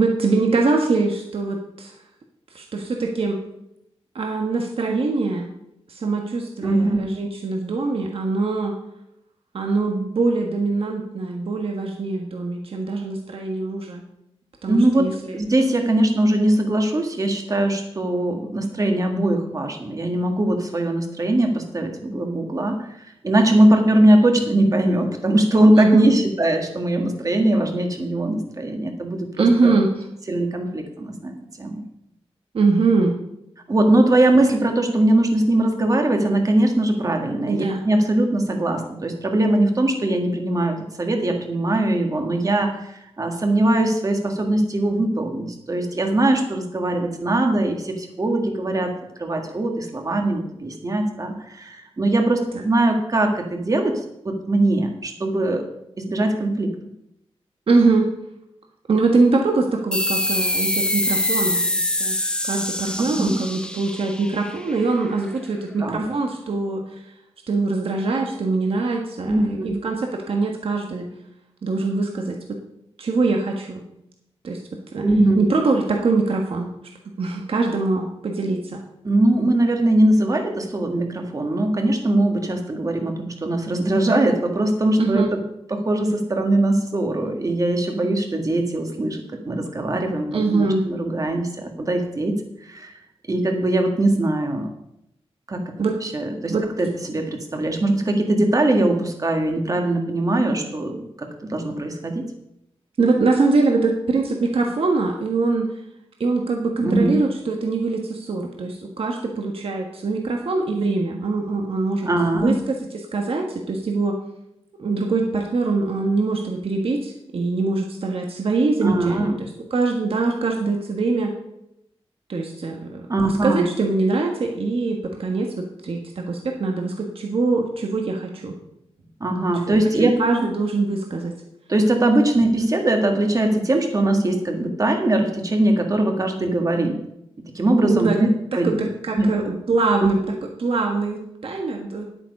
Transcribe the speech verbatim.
Вот тебе не казалось ли, что вот что все-таки настроение, самочувствие Мгм. женщины в доме, оно, оно более доминантное, более важнее в доме, чем даже настроение мужа? Потому Ну что вот если... здесь я, конечно, уже не соглашусь. Я считаю, что настроение обоих важно. Я не могу вот свое настроение поставить в главу угла, иначе мой партнер меня точно не поймет, потому что он так не Мгм. считает, что мое настроение важнее, чем его настроение. Это будет просто Мгм. сильный конфликт у нас на эту тему. Мгм. Вот, но твоя мысль про то, что мне нужно с ним разговаривать, она, конечно же, правильная. Я с Да. ней абсолютно согласна. То есть проблема не в том, что я не принимаю этот совет, я принимаю его, но я а, сомневаюсь в своей способности его выполнить. То есть я знаю, что разговаривать надо, и все психологи говорят открывать рот и словами вот объяснять, да. Но я просто не Да. знаю, как это делать вот мне, чтобы избежать конфликта. Мгм. Ну вот ты не попробовал такой вот, как э, эффект микрофона? То есть э, каждый партнер, он как будто получает микрофон, и он озвучивает этот Да. микрофон, что, что ему раздражает, что ему не нравится. И в Мгм. конце, под конец, каждый должен высказать, вот, чего я хочу. То есть вот э, не Мгм. пробовали такой микрофон, чтобы каждому поделиться? Ну, мы, наверное, не называли это словом микрофон, но, конечно, мы оба часто говорим о том, что нас раздражает. Вопрос в том, что это Мгм. похоже со стороны на ссору. И я еще боюсь, что дети услышат, как мы разговариваем, подумают, что мы Мгм. ругаемся, а куда их деть? И как бы я вот не знаю, как это Вот, вообще, то есть как ты вот это себе представляешь? Может быть, какие-то детали я упускаю и неправильно понимаю, что как это должно происходить? Ну вот на самом деле вот этот принцип микрофона, и он, и он как бы Мгм. контролирует, что это не выльется в ссору. То есть у каждый получает свой микрофон и время. Он, он- он может А, высказать и сказать, и то есть его другой партнер, он, он не может его перебить и не может вставлять свои замечания. То а, есть у каждого, да, каждому дается время, то есть э, ага. высказать, что ему не нравится, и под конец, вот третий такой аспект, надо высказать, чего, чего я хочу. Ага, Чего то я есть хочу, и я каждый должен высказать. то есть от обычной беседы это отличается тем, что у нас есть как бы таймер, в течение которого каждый говорит. И таким образом Да, мы такой, как, как, э, плавный, такой плавный таймер, да.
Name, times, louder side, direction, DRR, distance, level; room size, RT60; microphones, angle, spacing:
voice 1, 0.0-1.9 2.5-3.4 4.1-5.5 5.9-8.7 9.5-14.0 14.6-15.4 25.7-26.1 29.4-29.9 32.5-33.2 37.5-37.8 57.7-58.1 58.9-62.2 62.5-66.8 67.5-71.1 71.6-72.6 73.0-73.8 74.4-74.6 74.9-75.1 75.4-76.7 77.2-78.8 85.0-85.3 90.3-90.9 95.8-96.0 96.5-96.6 103.0-105.7 106.2-114.2 114.8-121.3 122.3-128.6 129.7-131.4 137.8-138.3 138.6-140.2 140.6-142.0, right 3 dB, 65° right, 1 dB, 1.5 m, -23 dB
voice 2, 6.6-7.0 14.7-22.9 23.2-29.8 30.3-31.8 33.7-48.9 49.2-55.6 56.0-56.7 63.1-63.4 65.8-66.1 69.3-69.8 75.0-75.4 79.0-85.4 85.7-92.9 93.3-94.7 95.5-95.6 96.0-102.2 106.8-107.2 112.0-112.6 118.8-119.4 123.1-123.7 129.2-130.1 131.7-137.0 137.5-138.1 138.5-138.8 139.2-139.3 140.0-140.1, right 1 dB, 35° right, 3 dB, 1.8 m, -21 dB
sound 1, 59.9-65.1, left 1 dB, 10° left, 0.9 m, -24 dB
10.5 x 8.8 x 5.4 m, 0.80 s
wide cardioid pair, 130°, 10 cm